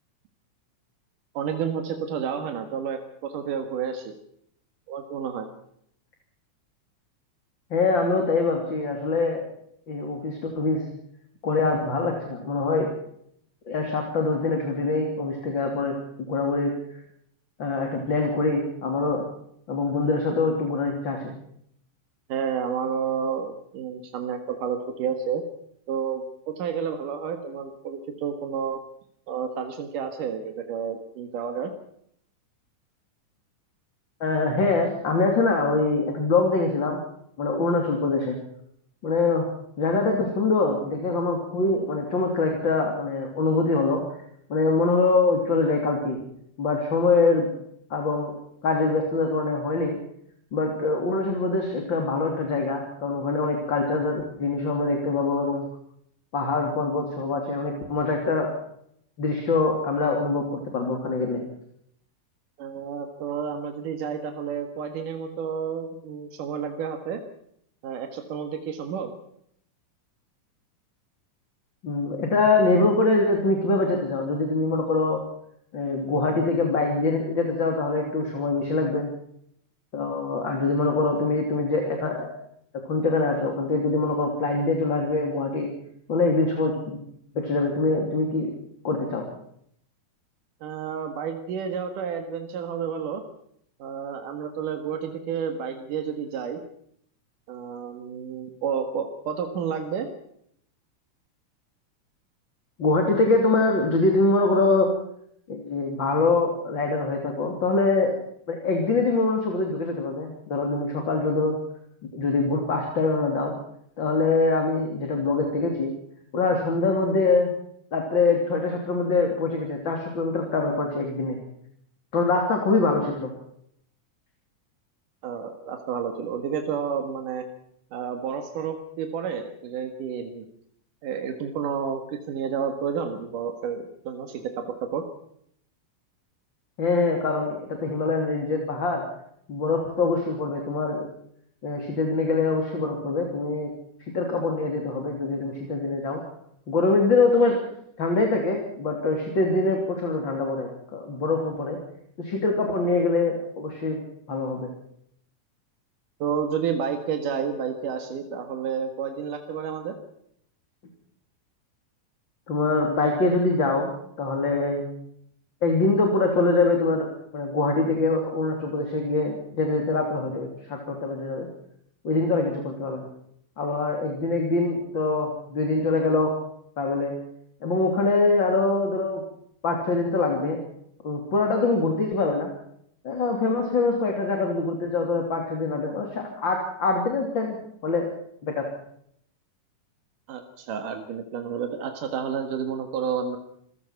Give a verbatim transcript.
অনেকদিন হচ্ছে কোথাও যাওয়া হয় না, চলো এক কোথাও থেকে ঘুরে আসি। তোমার কি মনে হয়? হ্যাঁ, আমিও তাই ভাবছি আসলে। এই অফিস টফিস করে আর ভালো লাগছে না মনে হয়। আর সাতটা দশ দিনের ছুটি নেই অফিস থেকে, তারপরে ঘোরাঘুরি আহ, একটা প্ল্যান করি আমারও, এবং বন্ধুদের সাথেও একটু ঘোরার ইচ্ছা আছে। হ্যাঁ, আমারও উম, সামনে একটা ভালো ছুটি আছে। তো কোথায় গেলে ভালো হয়, তোমার পরিচিত কোনো সাজেশন কি আছে যেটাকে যাওয়া যায়? আহ, হ্যাঁ, আমি আছে না ওই একটা ব্লগ দেখেছিলাম, মানে অরুণাচল প্রদেশের, মানে জায়গাটা এত সুন্দর দেখে আমার খুবই মানে চমৎকার একটা মানে অনুভূতি হলো। মানে মনে হলো চলে যায় কালকে, বাট সময়ের এবং কাজের ব্যস্ততার কারণে হয়নি। বাট অরুণাচল প্রদেশ একটা ভালো একটা জায়গা, কারণ ওখানে অনেক কালচারাল জিনিসও আমরা দেখতে পাবো, এবং পাহাড় পর্বত সব আছে, অনেক মজা একটা দৃশ্য আমরা অনুভব করতে পারবো ওখানে গেলে। আহ, তো আমরা যদি যাই তাহলে কয়দিনের মতো উম, সময় লাগবে হাতে? আহ, এক সপ্তাহের মধ্যে কি সম্ভব? উম, এটা নির্ভর করে যে তুমি কিভাবে যেতে চাও। যদি তুমি মনে করো আহ, গুয়াহাটি থেকে বাইক দিয়ে যেতে চাও তাহলে একটু সময় বেশি লাগবে। তো আর যদি মনে করো তুমি তুমি যে একা- এখন যেখানে আছো ওখান থেকে যদি মনে করো ফ্লাইট দিয়ে চলে আসবে গুয়াহাটি, তাহলে একদিন সময় বেঁচে যাবে। তুমি তুমি কি করতে চাও? বাইক দিয়ে যাওয়াটা অ্যাডভেঞ্চার হবে ভালো। আহ, আমরা তাহলে গুয়াহাটি থেকে বাইক দিয়ে যদি যাই, আম, ক- ক- কতক্ষণ লাগবে? গুয়াহাটি থেকে তোমার যদি তুমি মনে করো এ, ভালো রাইডার হয়ে থাকো তাহলে মানে একদিনে তুমি অন্য সব ঢুকে যেতে পারবে। ধরো তুমি সকাল যদি যদি ভোর পাঁচটায় রওনা দাও, তাহলে আমি যেটা ব্লগে দেখেছি, ওরা সন্ধ্যার মধ্যে রাত্রে ছয়টা সাতটার মধ্যে পৌঁছে গেছে, চারশো কিলোমিটার ট্রাভেল করছে একদিনে। তো রাস্তা খুবই ভালো ছিল। আহ, রাস্তা ভালো ছিল ওদিকে তো? মানে আহ, বরফ টরফ কি পড়ে? যে কি উম, এ- এরকম কোনো কিছু নিয়ে যাওয়ার প্রয়োজন বরফের জন্য, শীতের কাপড় টাপড়? হ্যাঁ হ্যাঁ, কারণ এটা তো হিমালয়ান রেঞ্জের পাহাড়, বরফ তো অবশ্যই পড়বে তোমার। আহ, শীতের দিনে গেলে অবশ্যই বরফ পড়বে, তুমি শীতের কাপড় নিয়ে যেতে হবে যদি তুমি শীতের দিনে যাও। গরমের দিনেও তোমার ঠান্ডাই থাকে, বাট শীতের দিনে প্রচন্ড ঠান্ডা পড়ে, কা- বরফও পড়ে। তো শীতের কাপড় নিয়ে গেলে অবশ্যই ভালো হবে। তো যদি বাইকে যাই, বাইকে আসি, তাহলে কয়দিন লাগতে পারে আমাদের? তোমার বাইকে যদি যাও তাহলে একদিন তো পুরো চলে যাবে তোমার, মানে গুয়াহাটি থেকে অরুণাচল প্রদেশে গিয়ে যেতে যেতে রাত্রে হয়ে যাবে, সাতটা আটটা বেজে যাবে। ওই দিন তো আর কিছু করতে পারবে না। আবার একদিন একদিন তো দুই দিন চলে গেল ট্রাভেলে, এবং ওখানে আরো ধরো পাঁচ ছয় দিন তো লাগবে। উম, পুরোটা তুমি ঘুরতেই পারবে না। ফেমাস ফেমাস কয়েকটা জায়গা যদি ঘুরতে চাও তাহলে পাঁচ ছয় দিন লাগবে, তো সা- আট আট দিনের প্ল্যান হলে বেটার। আচ্ছা, আট দিনের প্ল্যান হলো তো। আচ্ছা, তাহলে যদি মনে করো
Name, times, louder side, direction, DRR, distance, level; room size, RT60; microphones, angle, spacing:
voice 1, 1.3-4.2 4.9-5.5 22.3-25.4 25.9-28.8 29.3-31.7 62.6-67.2 67.8-69.1 90.6-93.2 93.8-96.6 97.5-100.1 125.2-127.5 127.9-130.5 131.0-135.0 156.2-160.0 190.3-193.4, right 7 dB, 85° right, 6 dB, 3.3 m, -30 dB
voice 2, 7.7-9.4 9.9-10.8 11.4-12.9 13.7-16.7 17.6-19.3 19.7-21.3 34.2-37.0 37.4-38.4 39.0-39.5 39.8-44.0 44.5-46.2 46.6-47.5 47.9-48.3 48.6-50.0 50.5-55.7 56.3-58.5 59.2-61.4 71.8-75.2 75.7-79.1 79.9-82.3 82.9-85.7 86.1-87.0 87.3-88.5 88.8-89.3 102.8-104.9 105.5-108.2 108.5-111.5 112.1-113.5 114.0-115.9 116.3-117.5 117.9-121.4 122.1-123.3 136.8-139.0 139.5-141.1 141.6-143.7 144.1-146.2 146.7-147.6 148.0-151.8 152.2-154.0 154.3-154.7 162.5-164.9 165.6-167.1 167.3-171.5 172.0-173.1 173.6-176.3 176.8-177.1 177.6-179.2 179.6-180.6 181.0-182.5 183.0-187.6 187.8-188.1 188.4-188.7, left 3 dB, 35° left, 2 dB, 3.6 m, -24 dB
27.0 x 16.5 x 5.9 m, 0.69 s
omnidirectional pair, 3.6 m